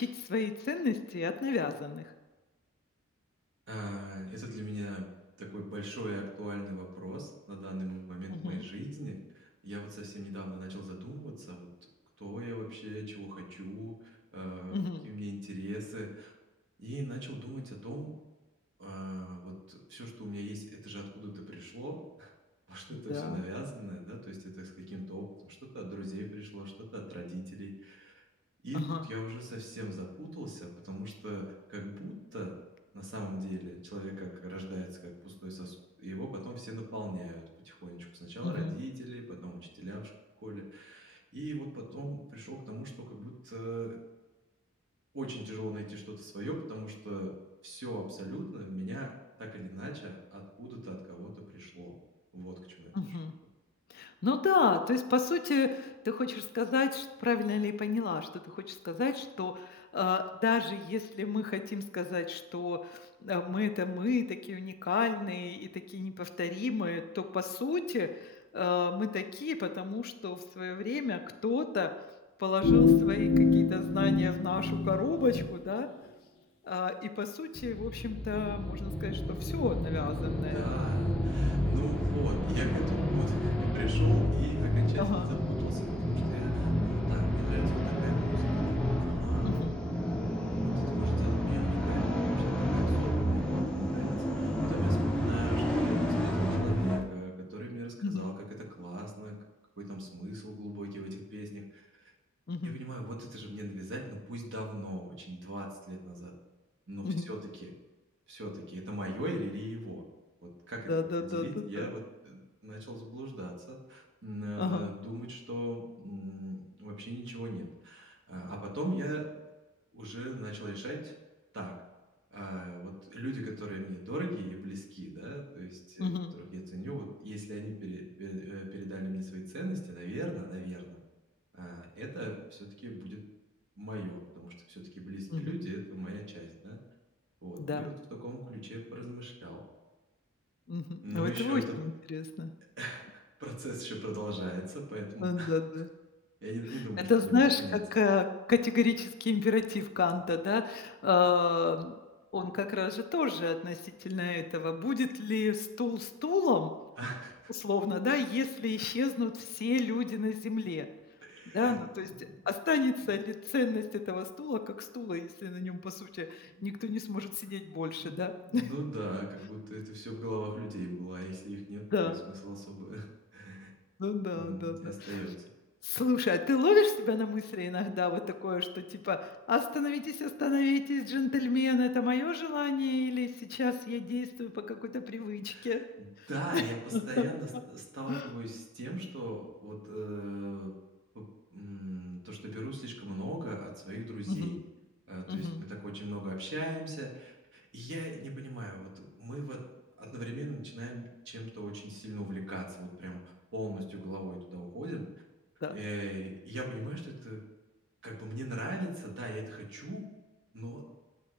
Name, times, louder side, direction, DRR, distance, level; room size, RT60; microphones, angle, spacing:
voice 1, 0.0-2.0 8.3-8.6 14.7-15.1 22.9-23.4 28.7-29.1 38.4-38.8 52.9-53.3 53.9-71.9 72.4-75.9 76.6-80.7 85.0-85.3 89.4-89.8 98.0-98.3 102.5-102.8 107.0-107.3 110.9-111.5 111.8-111.9 114.6-114.9 126.0-126.3 135.3-135.6 137.6-137.9 140.7-142.5 145.2-145.9 147.1-152.0 152.3-156.7 157.6-160.9 161.5-168.7 171.9-172.2 174.0-175.2 175.8-185.8 186.5-186.6 186.9-187.2 188.1-188.3 194.3-194.6 195.3-195.6 205.6-205.8, left 4 dB, 45° left, 9 dB, 0.4 m, -31 dB
voice 2, 3.7-5.1 5.4-11.7 12.2-16.3 16.8-18.1 18.8-22.3 22.7-28.2 28.6-32.5 32.9-40.1 40.4-44.0 45.1-47.3 47.6-49.1 49.4-51.9 52.3-52.9 80.1-89.5 90.4-99.4 99.8-101.8 102.6-106.3 106.9-107.7 108.3-110.0 110.4-110.9 111.2-119.3 119.9-121.1 121.5-121.7 122.3-131.0 131.5-133.2 133.8-136.8 137.4-139.6 141.0-141.8 142.8-145.5 146.4-147.8 157.0-157.5 161.2-162.3 168.0-168.2 168.5-173.1 173.3-173.7 174.3-175.3 185.5-190.7 191.1-191.2 191.5-194.6 195.1-199.6 200.0-205.0 205.7-207.4 208.0-210.0 210.5-210.8, right 1 dB, 60° right, -1 dB, 1.5 m, -40 dB
sound 1, 72.6-75.5, left 5 dB, 90° left, 0.8 m, -25 dB
sound 2, 77.5-97.0, equal, 5° left, 0.7 m, -30 dB
8.8 x 3.3 x 6.2 m, 1.1 s
head